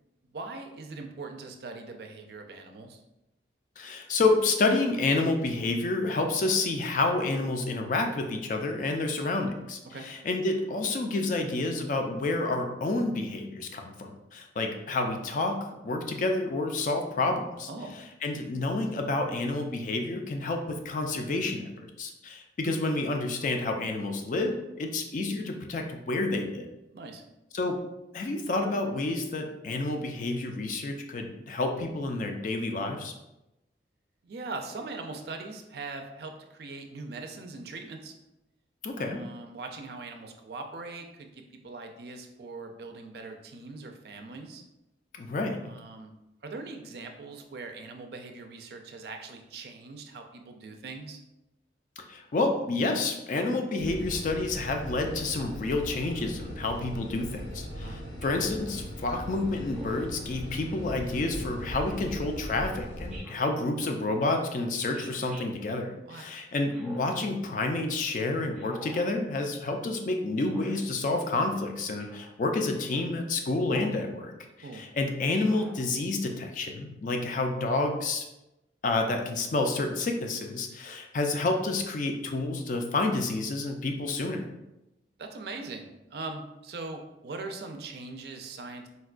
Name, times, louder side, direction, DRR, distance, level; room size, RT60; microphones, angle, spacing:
voice 1, 0.2-3.0 9.8-10.0 17.7-17.9 26.9-27.2 34.2-38.1 38.9-44.6 45.6-46.1 46.4-51.2 57.8-58.0 66.1-66.2 74.6-74.8 85.2-88.9, right 3 dB, 60° right, 5 dB, 0.4 m, -41 dB
voice 2, 3.8-17.7 18.2-26.7 27.5-27.8 28.1-33.1 38.8-39.2 45.2-45.6 52.0-74.3 74.6-78.2 78.8-84.5, left 2 dB, 45° left, 4 dB, 0.4 m, -29 dB
sound 1, 53.8-63.2, equal, 80° left, 1.0 m, -39 dB
Speech synthesizer, 58.2-58.6 59.7-60.2 61.6-62.0 63.1-63.6 64.9-65.5 66.7-67.3 68.5-69.1 70.4-70.8 72.0-72.3 73.7-74.0 75.3-75.8, right 2 dB, 5° right, 0.6 m, -46 dB
4.2 x 2.2 x 2.4 m, 0.93 s
head